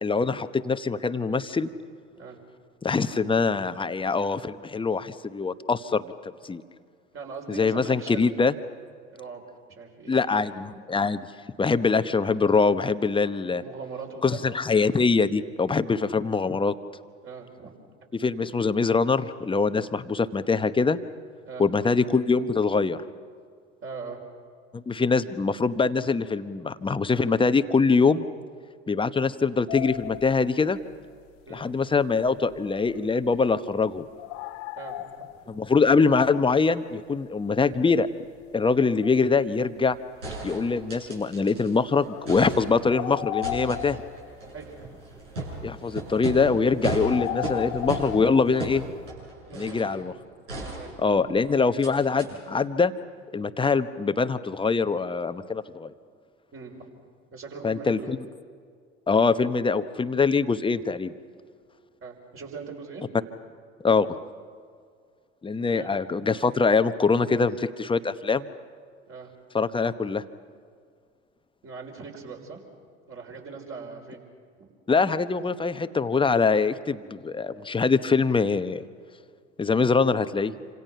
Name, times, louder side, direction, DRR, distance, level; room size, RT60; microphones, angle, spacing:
voice 1, 0.0-1.7 2.8-6.1 6.4-6.6 7.5-8.5 10.1-11.2 11.6-13.6 14.2-16.7 18.1-21.0 21.6-23.0 24.7-28.3 28.9-30.8 31.5-34.0 35.5-38.1 38.5-40.0 40.4-44.0 45.6-48.8 49.5-50.1 51.0-52.9 53.3-55.9 57.6-58.2 59.1-61.1 63.8-64.1 65.4-68.5 69.5-70.2 74.9-78.8 79.6-80.5, left 4 dB, 15° left, 12 dB, 1.0 m, -23 dB
voice 2, 7.1-8.3 9.1-10.6 13.5-14.4 17.2-17.7 21.5-21.9 23.8-24.2 31.5-31.8 34.8-35.6 44.5-44.8 49.5-50.0 50.7-51.0 52.3-52.4 56.5-56.9 57.3-58.1 62.0-63.1 65.6-65.9 69.1-69.3 71.6-72.6 73.1-74.2 74.6-74.7, right 5 dB, 40° right, 0 dB, 5.4 m, -41 dB
sound 1, 29.7-30.9 32.1-33.4 34.1-35.7 36.0-36.1 37.5-37.6 38.0-38.1 38.4-38.5 39.0-39.4 39.8-40.0 40.3-40.6 41.5-41.6 42.1-44.5 46.9-48.8, left 14 dB, 60° left, 1.3 m, -36 dB
sound 2, 39.8-39.9 40.2-41.8 42.0-43.0 43.4-49.9 50.5-51.3 51.8-51.9 52.2-52.3, right 2 dB, 75° right, 7.8 m, -36 dB
27.5 x 26.5 x 5.7 m, 2.1 s
figure-of-eight pair, 70°, 36 cm